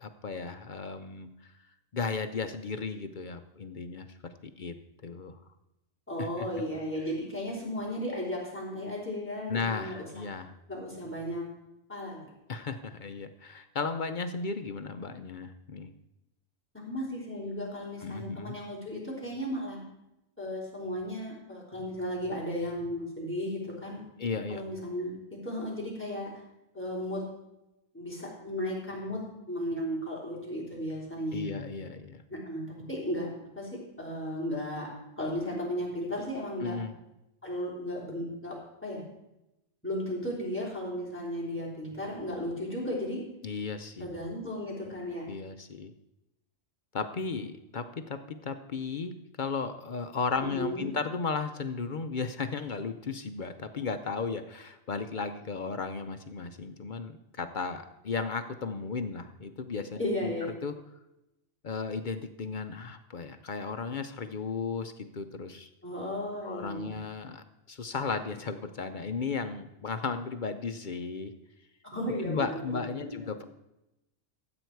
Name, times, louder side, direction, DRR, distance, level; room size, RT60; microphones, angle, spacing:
voice 1, 0.0-1.3 1.9-4.1 4.4-4.7 5.0-5.4 6.2-6.5 6.7-6.8 9.5-10.5 12.5-15.9 18.0-18.6 24.2-24.6 31.3-32.2 36.6-36.9 43.4-44.1 45.3-45.9 46.9-60.3 60.6-60.7 61.6-65.7 66.4-71.3 72.2-73.4, left 4 dB, 50° left, 9 dB, 0.6 m, -35 dB
voice 2, 6.1-10.2 10.7-11.5 11.9-12.3 16.7-19.8 20.4-24.0 24.5-26.3 26.7-27.3 27.9-31.7 32.3-33.3 33.6-34.9 35.2-36.8 37.4-38.6 38.8-39.0 39.8-43.2 44.0-45.3 50.4-50.9 60.0-60.5 65.8-67.0 71.8-73.3, left 1 dB, 10° left, -5 dB, 3.6 m, -35 dB
14.0 x 8.1 x 4.6 m, 0.90 s
omnidirectional pair, 1.3 m